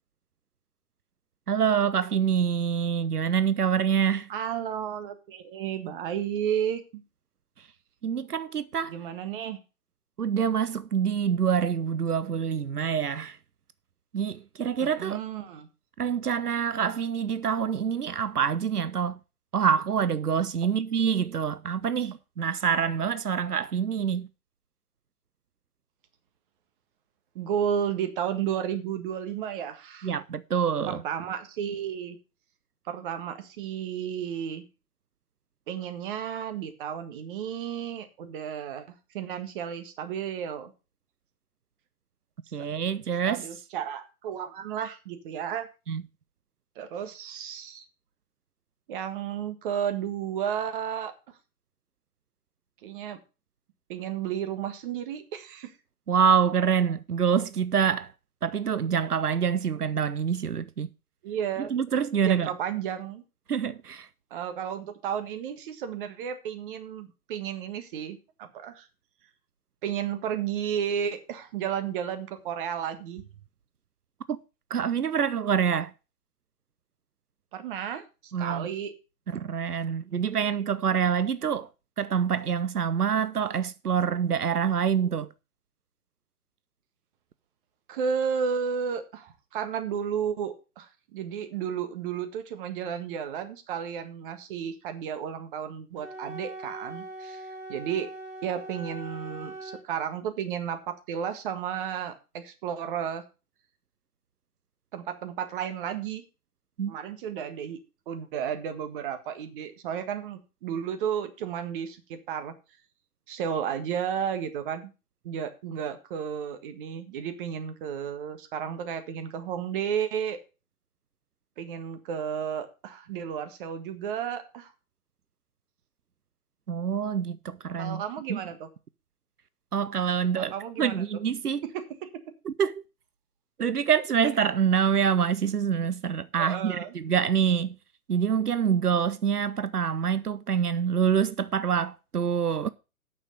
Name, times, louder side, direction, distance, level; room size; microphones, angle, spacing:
voice 1, 1.5-4.3 8.0-9.0 10.2-13.4 14.1-15.2 16.0-19.2 19.5-24.3 30.0-31.0 42.5-43.4 45.9-46.0 56.1-58.1 58.4-60.9 61.6-62.5 63.5-64.1 74.3-74.4 74.7-75.9 78.3-78.7 79.3-81.7 82.0-85.3 106.8-106.9 126.7-128.0 128.3-128.4 129.7-131.6 132.4-132.8 133.6-137.8 138.1-142.7, right 7 dB, 85° right, 0.6 m, -26 dB
voice 2, 4.3-7.0 8.9-9.6 14.8-15.7 27.3-30.1 30.9-32.2 32.9-34.6 35.7-38.9 39.1-40.7 43.3-45.7 46.7-47.9 48.9-51.1 52.8-53.2 53.9-55.7 61.2-61.7 62.2-63.2 64.3-68.9 69.8-73.2 77.5-78.9 87.9-98.1 98.4-103.2 104.9-106.2 106.9-107.8 108.1-112.5 113.3-114.9 115.2-120.4 121.6-124.7 127.8-128.7 130.3-131.0 131.6-132.1 136.4-136.9, right 8 dB, 35° right, 1.6 m, -33 dB
Wind instrument woodwind instrument, 96.0-99.9, right 2 dB, 15° right, 1.7 m, -41 dB
8.8 x 6.5 x 6.5 m
figure-of-eight pair, 120°, 44 cm